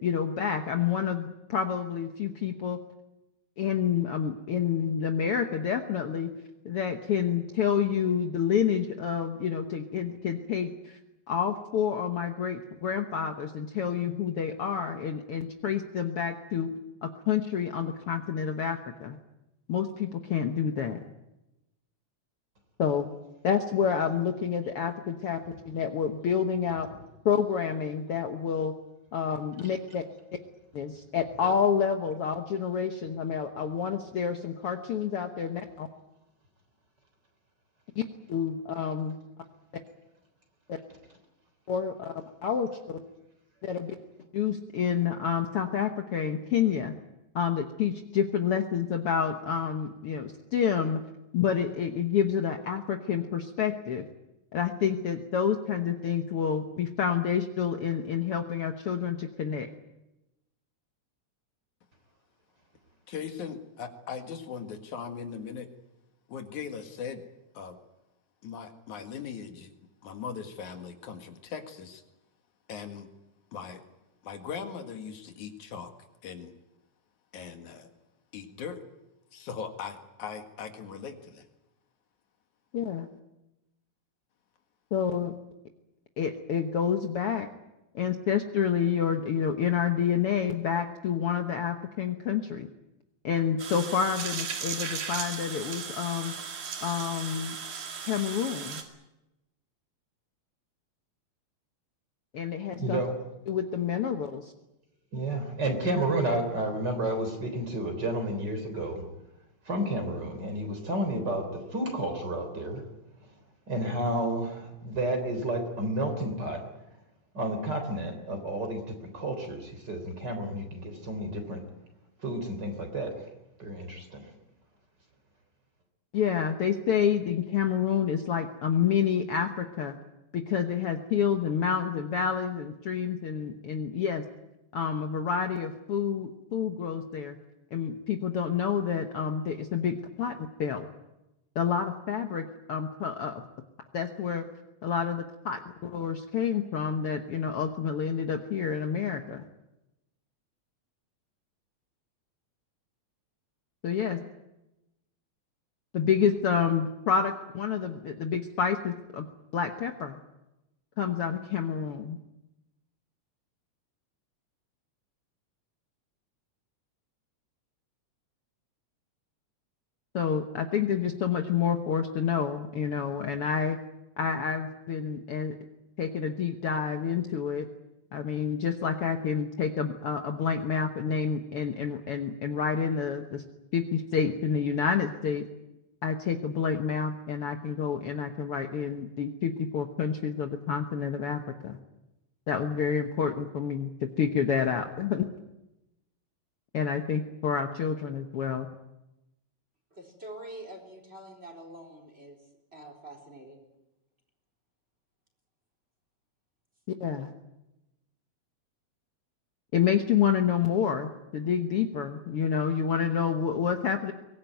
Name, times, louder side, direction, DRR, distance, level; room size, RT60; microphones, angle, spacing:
voice 1, 0.0-2.8 3.6-6.3 6.7-11.0 11.3-16.7 17.0-19.2 19.7-21.0 22.8-23.1 23.4-25.4 25.7-26.9 27.3-28.7 29.1-30.0 30.7-35.9 38.0-39.2 40.7-40.8 41.7-42.1 42.4-43.0 43.6-44.0 44.3-46.9 47.4-51.0 51.3-54.1 54.5-59.7 82.7-83.1 84.9-85.3 86.2-87.5 88.0-92.7 93.2-96.3 96.8-97.6 98.1-98.8 102.3-103.0 103.5-104.5 126.1-130.0 130.3-134.2 134.7-137.4 137.7-140.9 141.6-143.4 143.9-144.5 144.8-149.5 153.8-154.2 155.9-159.3 159.5-160.2 161.0-162.2 170.1-173.8 174.2-175.6 176.0-177.7 178.1-183.4 183.7-185.5 186.0-191.8 192.5-195.3 196.7-198.7 206.9-207.3 209.7-214.1, left 7 dB, 60° left, 5 dB, 1.8 m, -28 dB
voice 2, 63.1-65.7 66.3-67.2 67.5-67.8 68.4-69.7 70.0-72.0 72.7-73.1 73.5-73.8 74.2-75.9 76.2-76.5 77.3-77.9 78.3-78.8 79.3-81.5, left 6 dB, 85° left, 5 dB, 3.3 m, -39 dB
sound 1, 93.6-98.8, right 6 dB, 85° right, 3.8 m, -36 dB
voice 3, 102.7-103.1 105.1-109.1 109.6-112.8 113.2-113.4 113.7-116.7 117.3-121.6 122.2-123.3 123.6-124.3, right 1 dB, 35° right, 6 dB, 4.1 m, -31 dB
voice 4, 199.9-202.4 202.7-203.6, right 1 dB, 20° right, 3 dB, 4.2 m, -45 dB
23.5 x 19.0 x 9.2 m, 0.94 s
omnidirectional pair, 3.3 m